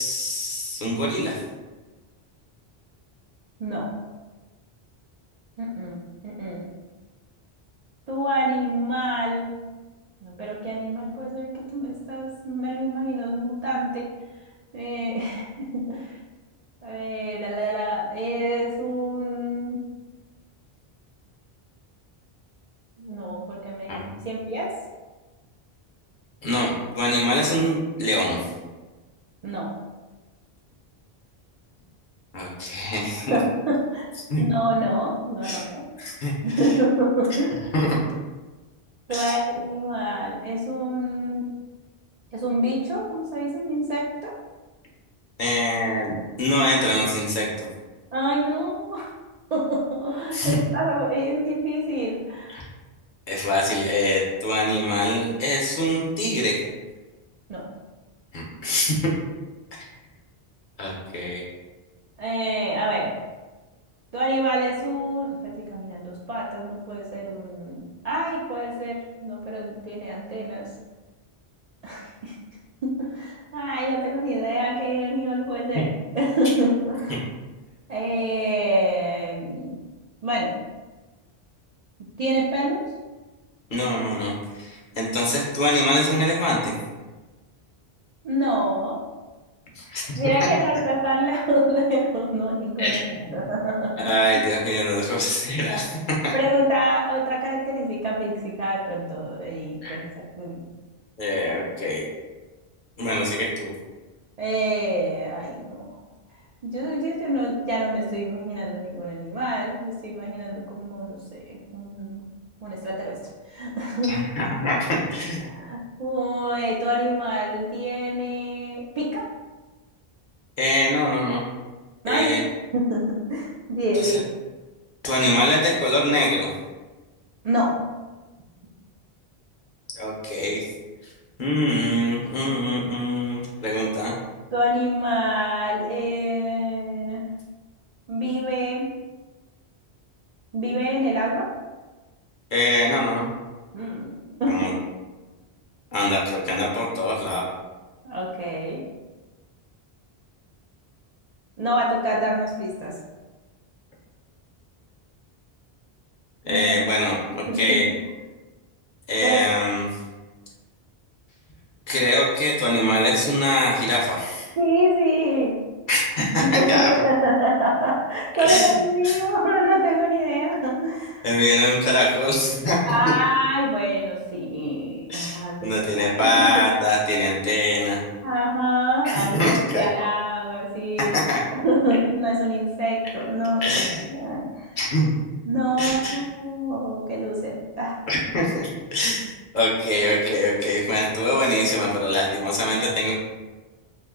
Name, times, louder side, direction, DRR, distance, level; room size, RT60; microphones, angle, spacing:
voice 1, 0.0-1.4 23.9-24.1 26.4-28.4 32.3-33.4 34.3-34.4 35.4-35.6 36.0-36.3 37.7-38.0 39.1-39.4 45.4-47.5 50.3-50.6 52.5-52.7 53.3-56.5 58.3-59.1 59.7-59.8 60.8-61.4 75.7-75.8 83.7-84.3 84.6-86.8 89.8-90.3 92.8-93.4 94.0-96.3 99.8-100.0 101.2-102.1 103.0-103.7 114.0-115.5 120.6-121.4 122.1-122.4 123.9-124.2 125.0-126.5 130.0-130.7 131.4-134.1 142.5-143.2 144.5-144.7 145.9-147.4 156.4-157.9 159.1-159.8 161.9-164.5 165.9-166.9 168.4-168.7 169.0-169.1 171.2-173.1 175.1-178.0 179.0-179.9 181.1-181.4 183.6-184.0 184.8-185.1 185.8-186.2 188.1-193.2, left 1 dB, 55° left, -3 dB, 0.8 m, -23 dB
voice 2, 5.6-6.7 8.1-9.5 10.2-14.1 14.7-16.1 16.8-19.8 23.0-24.7 29.4-29.7 33.3-34.1 34.4-35.8 36.4-37.7 39.1-41.5 42.3-44.3 48.1-49.1 49.5-52.6 57.5-57.6 62.2-63.1 64.1-70.7 71.8-72.4 72.8-75.9 76.1-77.2 77.9-79.8 80.2-80.5 82.2-82.8 88.2-89.0 90.1-93.0 93.3-94.1 96.3-100.1 100.4-100.7 104.4-105.9 106.6-112.2 112.6-113.2 113.5-114.5 115.5-119.2 122.0-124.2 127.4-127.8 134.5-137.2 138.1-138.9 140.5-141.5 143.7-144.7 148.0-148.8 151.6-152.9 156.5-156.8 157.5-157.8 159.2-159.4 164.6-165.6 166.4-171.2 172.9-176.7 178.2-181.2 181.5-183.6 183.9-184.7 185.5-188.0, right 1 dB, 50° right, -5 dB, 0.5 m, -25 dB
3.0 x 2.0 x 3.5 m, 1.2 s
omnidirectional pair, 1.0 m